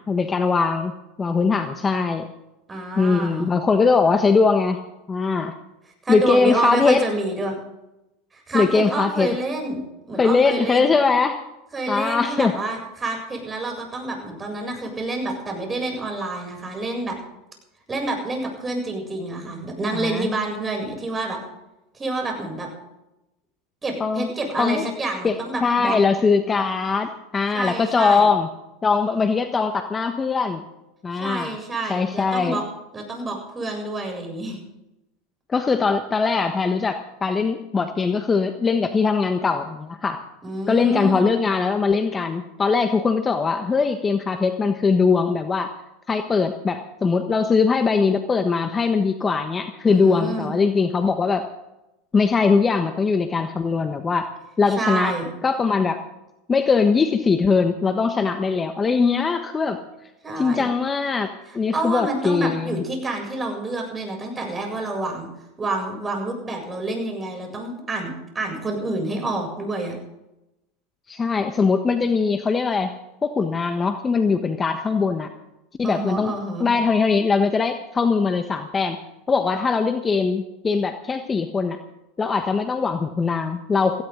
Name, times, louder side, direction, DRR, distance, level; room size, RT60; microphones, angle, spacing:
voice 1, 0.1-0.9 1.2-2.3 3.0-4.8 5.1-5.5 6.1-7.0 8.5-9.3 10.2-11.4 11.9-12.5 19.9-20.3 24.0-24.3 24.6-24.9 25.2-28.5 28.8-30.6 31.0-31.6 31.9-32.6 35.5-40.2 40.7-45.7 46.1-51.5 52.1-54.3 54.6-55.1 55.4-56.0 56.5-59.8 60.4-62.8 71.1-72.9 73.2-75.3 75.8-76.3 76.6-79.0 79.3-81.8 82.2-84.0, left 4 dB, 20° left, 7 dB, 1.3 m, -21 dB
voice 2, 2.7-3.6 6.0-7.6 8.3-9.8 10.1-10.9 11.7-17.2 17.9-21.4 21.9-22.7 23.8-26.0 27.5-28.3 31.1-32.6 32.9-34.6 40.4-41.2 49.9-50.5 54.8-55.3 60.2-60.7 61.7-65.3 65.6-70.0 75.8-76.7, right 2 dB, 20° right, 2 dB, 7.7 m, -28 dB
18.5 x 16.0 x 4.0 m, 0.91 s
hypercardioid pair, 100°, 0 cm